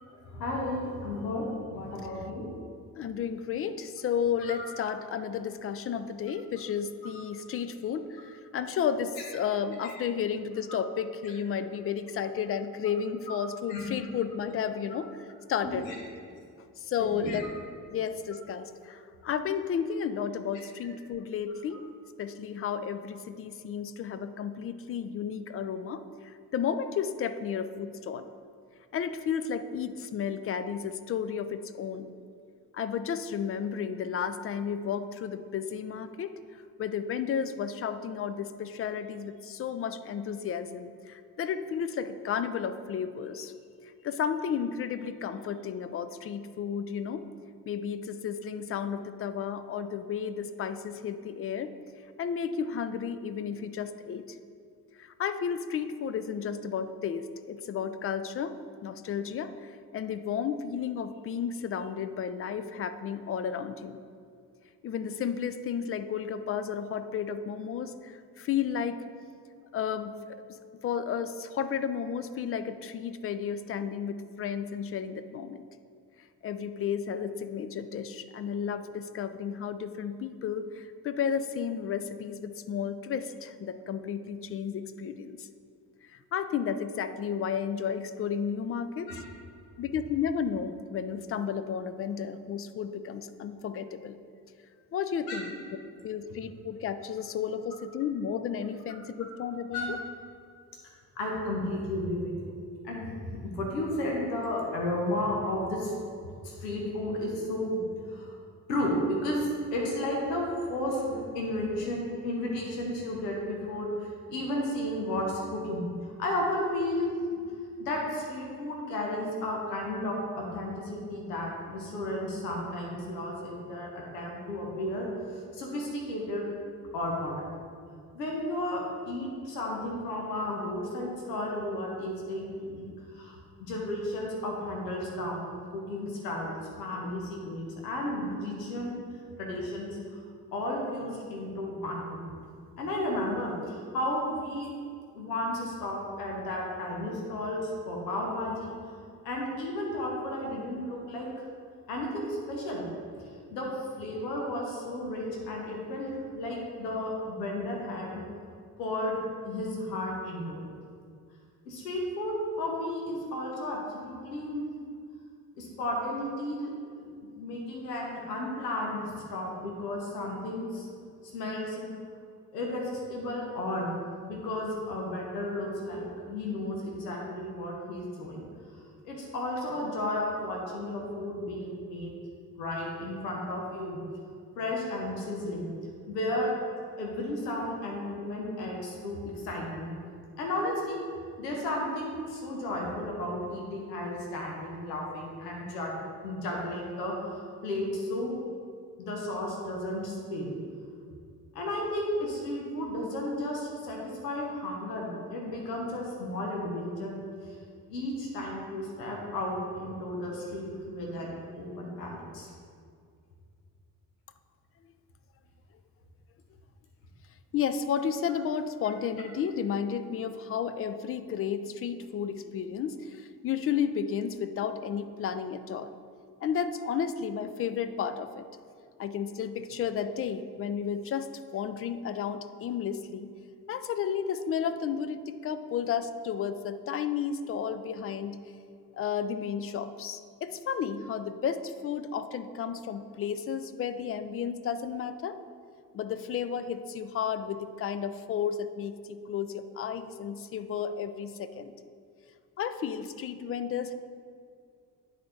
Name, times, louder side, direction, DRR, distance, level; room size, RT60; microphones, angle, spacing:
voice 1, 0.1-2.5 4.4-4.7 7.0-7.1 9.8-9.9 13.3-13.4 13.7-13.8 15.6-15.9 17.0-17.4 21.7-21.8 89.1-89.2 95.3-95.4 97.7-97.8 99.7-99.9 101.2-102.6 102.8-105.9 106.4-107.8 108.1-108.4 108.7-117.1 117.8-126.4 126.9-127.5 128.1-139.0 139.4-140.2 140.5-142.3 142.8-144.7 145.1-148.7 149.2-151.3 151.9-152.9 153.2-158.2 158.8-160.7 161.6-164.7 165.6-167.0 167.4-170.9 171.3-171.9 172.5-173.9 174.2-178.5 179.0-182.1 182.6-184.0 184.6-185.7 186.1-186.5 187.0-190.0 190.4-191.0 191.4-196.0 196.2-198.4 199.1-200.5 201.5-207.2 207.4-207.6 207.9-212.5, left 1 dB, 85° left, -1 dB, 0.9 m, -33 dB
voice 2, 3.0-15.1 15.5-15.9 16.8-17.4 17.9-21.9 22.2-28.3 28.9-32.1 32.7-36.3 36.8-43.5 43.8-47.3 47.7-51.8 52.2-54.4 55.0-58.6 58.8-64.0 64.8-69.1 69.7-70.2 70.5-70.6 70.8-75.6 76.4-85.5 86.0-89.1 89.8-94.2 94.9-95.5 96.0-100.0 217.5-225.9 226.4-228.5 229.0-233.3 233.7-238.4 239.0-245.4 245.9-251.7 252.6-253.9, left 7 dB, 30° left, 11 dB, 0.4 m, -32 dB
9.8 x 4.2 x 3.4 m, 2.2 s
figure-of-eight pair, 40°, 48 cm